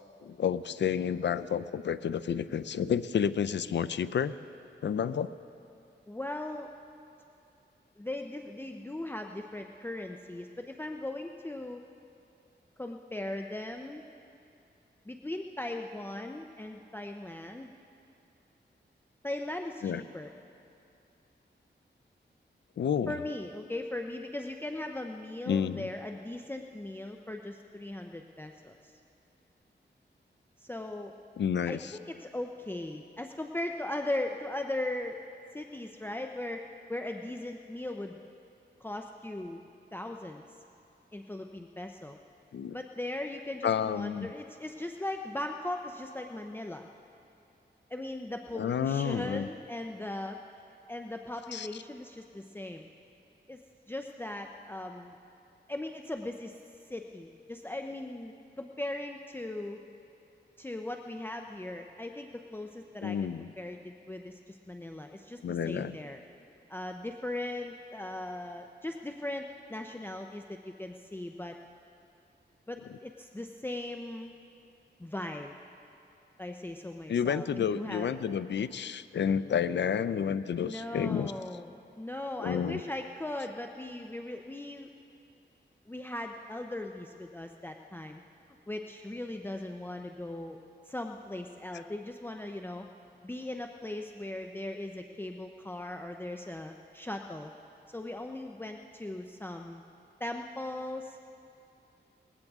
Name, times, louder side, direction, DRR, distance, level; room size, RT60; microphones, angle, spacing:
voice 1, 0.2-4.3 4.8-5.3 19.8-20.0 22.8-23.1 25.5-25.9 31.4-31.8 42.5-42.8 43.6-44.3 48.5-49.5 51.5-51.7 63.0-63.5 65.4-66.0 77.1-81.3 82.4-82.8, left 8 dB, 70° left, 14 dB, 0.5 m, -30 dB
voice 2, 6.1-6.7 8.0-11.8 12.8-14.0 15.1-17.7 19.2-20.3 23.1-28.9 30.6-31.1 31.7-35.2 35.5-38.2 38.8-39.6 39.9-40.4 41.1-42.2 42.7-46.9 47.9-50.4 50.9-52.9 53.5-53.6 53.9-55.1 55.7-56.6 56.9-59.8 60.6-63.3 63.6-66.2 66.7-71.6 72.7-74.4 75.0-75.5 76.4-78.1 80.6-84.9 85.9-88.2 88.7-90.6 90.8-92.9 93.2-97.5 97.9-99.8 100.2-101.2, left 1 dB, 10° left, 3 dB, 0.6 m, -38 dB
20.0 x 16.0 x 3.6 m, 2.7 s
wide cardioid pair, 80°, 19 cm